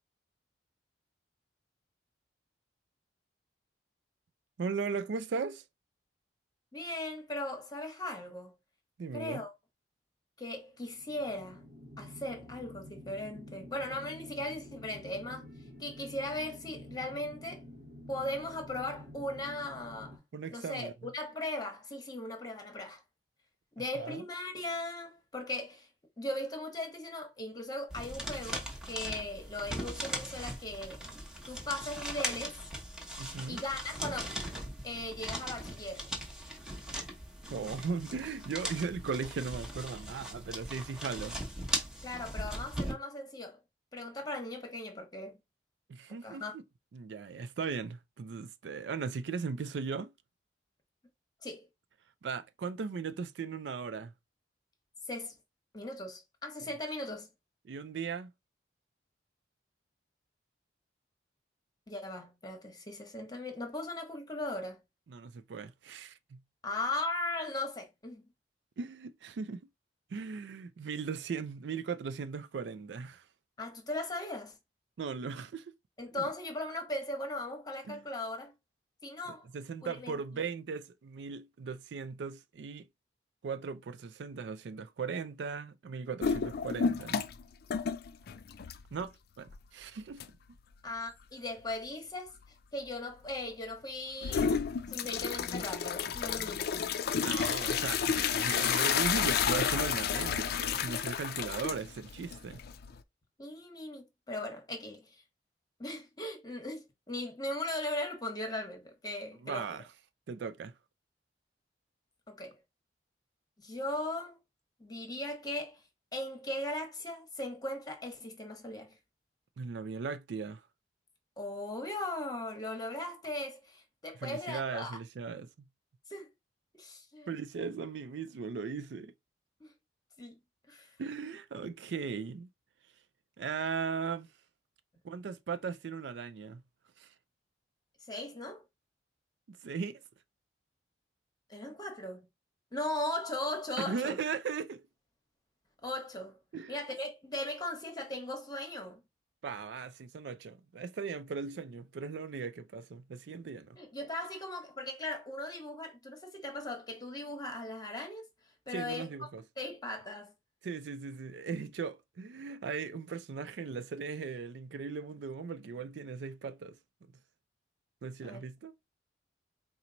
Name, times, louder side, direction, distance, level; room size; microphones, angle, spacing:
voice 1, 4.6-5.6 9.0-9.4 20.3-21.1 23.9-24.2 33.2-33.6 37.5-41.4 45.9-46.6 46.9-50.1 52.2-54.1 56.6-56.7 57.6-58.3 65.1-66.4 68.8-69.6 70.1-73.2 75.0-75.7 76.1-76.3 77.9-78.0 79.3-82.9 83.4-87.2 88.9-90.2 97.2-102.6 109.4-109.9 110.3-110.7 119.6-120.6 124.2-125.7 127.3-129.1 131.0-132.5 133.4-134.3 135.0-136.6 137.0-137.1 139.5-140.0 143.8-144.8 146.5-146.8 149.4-153.8 158.7-159.4 160.6-166.8 168.0-168.7, right 5 dB, 75° right, 0.4 m, -38 dB
voice 2, 6.7-8.5 9.1-9.5 10.4-11.6 12.0-15.5 15.8-17.6 18.1-20.2 20.5-23.0 23.8-25.9 26.2-31.0 31.5-32.6 33.5-34.4 34.8-36.1 42.0-43.6 43.9-45.4 46.2-46.6 51.4-51.7 55.1-55.3 55.7-57.3 61.9-64.8 66.6-68.2 73.6-74.6 76.0-78.5 79.0-79.4 79.8-80.2 90.8-92.3 92.7-94.6 94.9-96.7 103.4-105.1 105.8-109.6 112.3-112.6 113.6-114.4 114.8-115.8 116.1-119.0 121.4-125.0 126.1-126.3 126.7-127.3 129.6-129.7 130.2-130.4 130.7-130.9 138.1-138.6 141.5-142.2 142.7-144.2 145.8-146.4 146.7-149.0 153.8-158.2 158.7-159.3 159.6-160.3 168.2-168.4, left 1 dB, 25° left, 1.0 m, -38 dB
sound 1, 10.9-20.2, left 1 dB, 60° right, 0.9 m, -50 dB
sound 2, 27.9-42.9, equal, 5° right, 0.9 m, -39 dB
sound 3, 86.2-87.4 87.7-89.0 89.5-89.6 90.2-90.3 94.2-103.0, left 7 dB, 60° left, 0.4 m, -31 dB
4.4 x 2.0 x 3.9 m
head